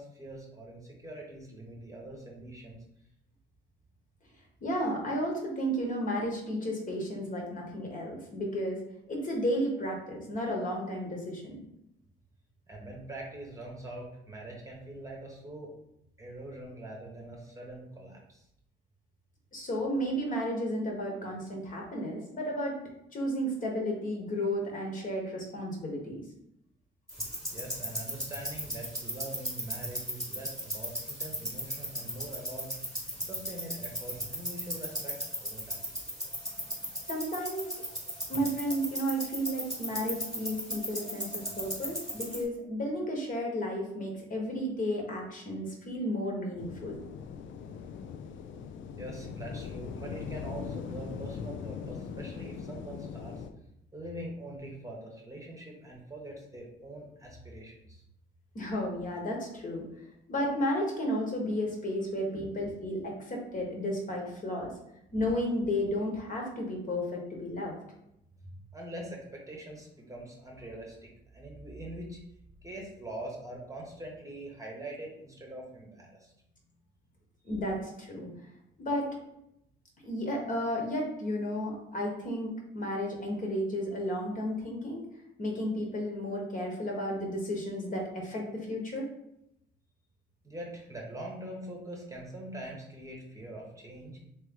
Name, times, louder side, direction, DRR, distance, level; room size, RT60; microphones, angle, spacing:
voice 1, 0.0-2.8 12.7-15.7 16.2-18.5 27.5-32.9 33.2-35.9 48.9-53.4 53.9-58.0 62.3-62.5 68.4-71.0 71.3-72.2 72.6-76.3 90.4-94.2, right 1 dB, 15° right, -1 dB, 1.0 m, -43 dB
voice 2, 4.6-8.8 9.1-11.6 19.5-22.8 23.1-26.2 37.1-37.7 38.3-47.0 58.5-64.7 65.1-67.7 77.4-78.3 78.8-79.1 80.0-85.1 85.4-89.1, equal, 40° left, -1 dB, 1.2 m, -33 dB
sound 1, 27.1-42.4, equal, 5° left, 1.3 m, -37 dB
sound 2, 46.6-53.5, left 6 dB, 75° left, 0.4 m, -40 dB
3.0 x 3.0 x 3.6 m, 0.80 s
cardioid pair, 90°, 20 cm